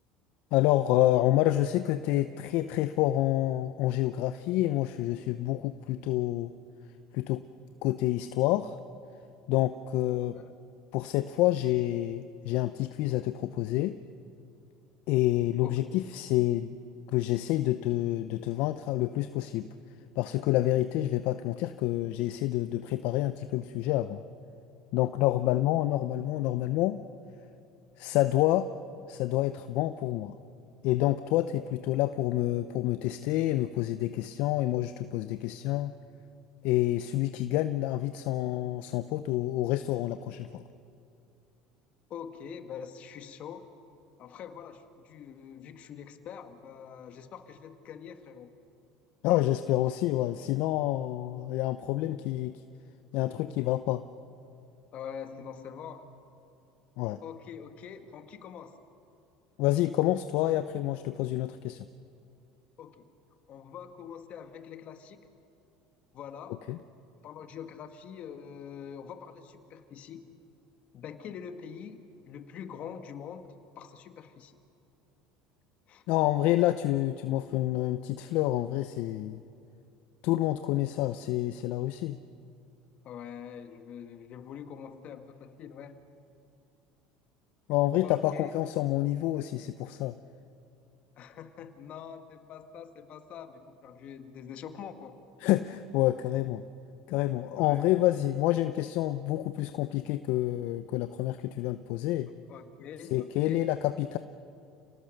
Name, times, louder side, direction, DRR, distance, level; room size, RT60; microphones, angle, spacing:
voice 1, 0.5-6.5 7.1-7.4 7.8-8.8 9.5-10.4 10.9-14.0 15.1-16.7 17.1-19.7 20.2-24.2 24.9-27.0 28.0-28.7 29.1-30.4 30.8-35.9 36.6-40.6 49.2-52.6 53.1-54.0 57.0-57.2 59.6-61.8 66.7-66.8 76.1-79.4 80.2-82.2 87.7-90.1 95.4-96.6 97.1-102.3 103.1-104.2, left 15 dB, 65° left, 11 dB, 0.7 m, -28 dB
voice 2, 15.6-16.0 42.1-43.7 44.2-48.5 54.9-56.1 57.2-58.8 62.8-63.1 63.5-65.3 66.1-66.7 67.2-70.2 70.9-73.5 73.8-74.6 75.9-76.0 83.0-86.0 88.0-88.6 91.2-95.2 97.6-98.0 102.5-103.6, left 7 dB, 50° left, 8 dB, 1.8 m, -44 dB
29.0 x 18.5 x 6.6 m, 2.6 s
supercardioid pair, 90°, 3 cm